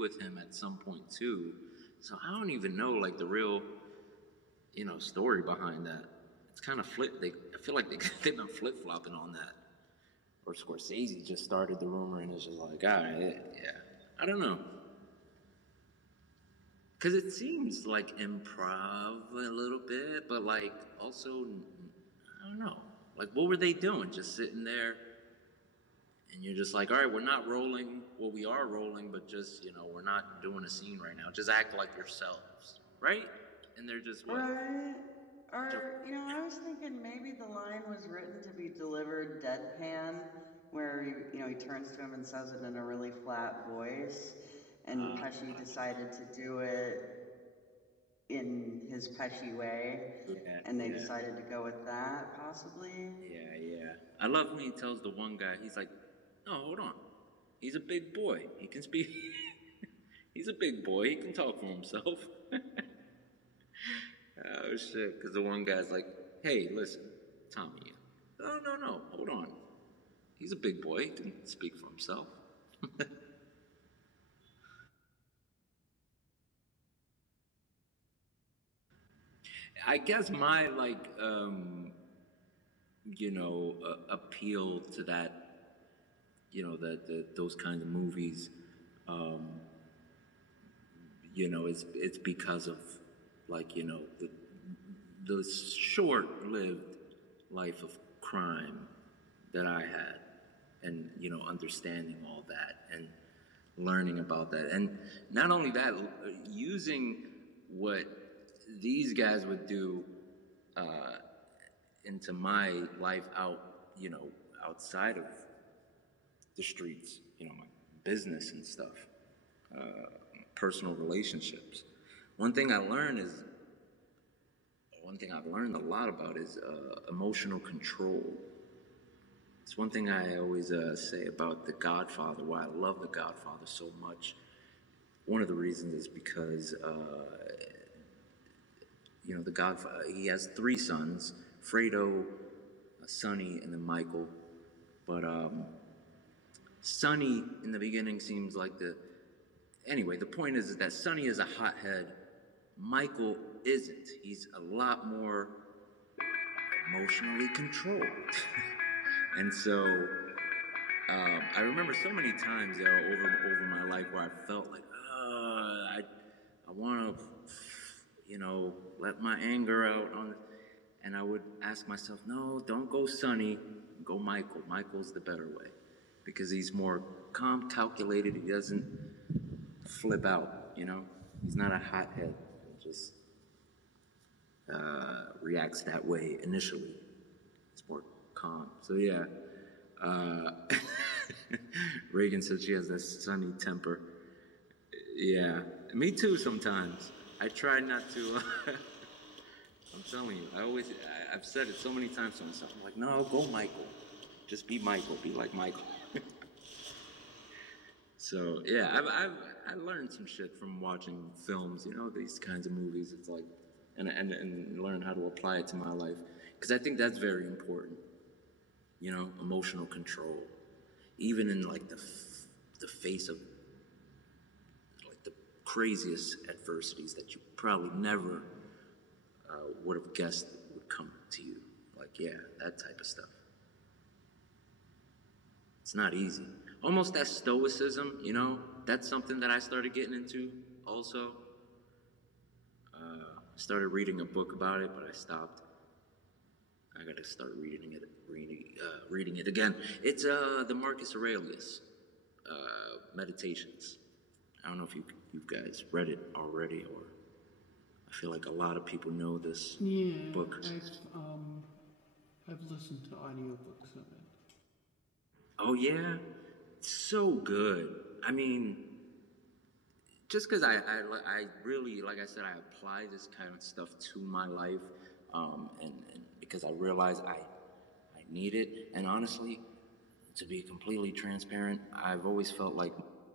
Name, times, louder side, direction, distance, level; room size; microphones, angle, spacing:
voice 1, 0.0-1.5 1.8-3.6 4.7-6.1 6.6-7.3 7.6-9.5 10.5-14.6 17.0-20.7 21.0-21.9 22.3-22.8 23.1-25.0 26.3-33.3 33.8-34.4 35.7-35.8 36.3-36.4 44.9-45.2 50.3-51.1 53.2-55.9 56.5-57.0 57.6-59.5 60.1-62.9 63.7-66.0 66.4-67.1 67.5-67.9 68.4-69.5 70.4-72.3 72.8-73.1 74.7-74.8 79.4-81.9 83.0-85.3 86.5-88.5 89.1-89.6 90.6-92.8 93.5-96.8 97.5-98.0 98.2-98.9 99.5-100.2 100.8-103.1 103.8-107.2 107.7-108.0 108.7-110.0 110.8-111.2 112.0-113.6 114.0-115.3 116.6-117.7 118.0-119.1 119.7-123.4 124.9-128.4 129.7-134.3 135.3-138.1 139.2-142.3 143.0-144.3 145.1-145.7 146.5-148.9 149.8-152.1 152.8-153.4 153.6-155.5 156.7-158.7 159.0-160.1 161.1-166.1 166.7-167.2 167.5-168.0 168.3-170.4 171.0-173.6 174.0-175.7 176.3-177.0 177.3-180.5 180.8-181.0 181.3-182.3 182.6-183.1 184.7-187.0 187.9-188.0 188.4-189.3 189.5-189.6 190.0-194.0 194.9-197.1 197.4-198.9 199.5-199.7 199.9-203.9 204.5-206.2 207.5-207.8 208.2-213.5 214.0-218.0 219.0-220.5 221.2-222.5 222.8-223.4 224.0-224.1 225.0-225.3 225.7-228.7 229.4-231.6 231.9-233.3 235.9-240.5 240.9-241.3 242.9-245.5 246.9-251.8 252.4-254.0 254.6-255.0 255.3-257.1 258.1-259.8 260.3-260.9 265.6-266.2 266.8-267.9 268.2-268.8 270.3-274.8 275.3-277.5 278.1-279.6 280.3-283.0, right 3 dB, 60° right, 0.8 m, -36 dB
voice 2, 34.3-35.0 35.5-40.3 40.7-47.0 48.3-50.3 50.6-53.3, left 1 dB, 10° left, 2.3 m, -41 dB
sound 1, 156.2-164.5, left 8 dB, 70° left, 1.9 m, -35 dB
sound 2, 196.0-207.9, right 1 dB, 40° right, 6.9 m, -52 dB
voice 3, 259.8-261.7 262.4-264.3, left 1 dB, 30° left, 0.9 m, -41 dB
27.0 x 19.0 x 7.1 m
head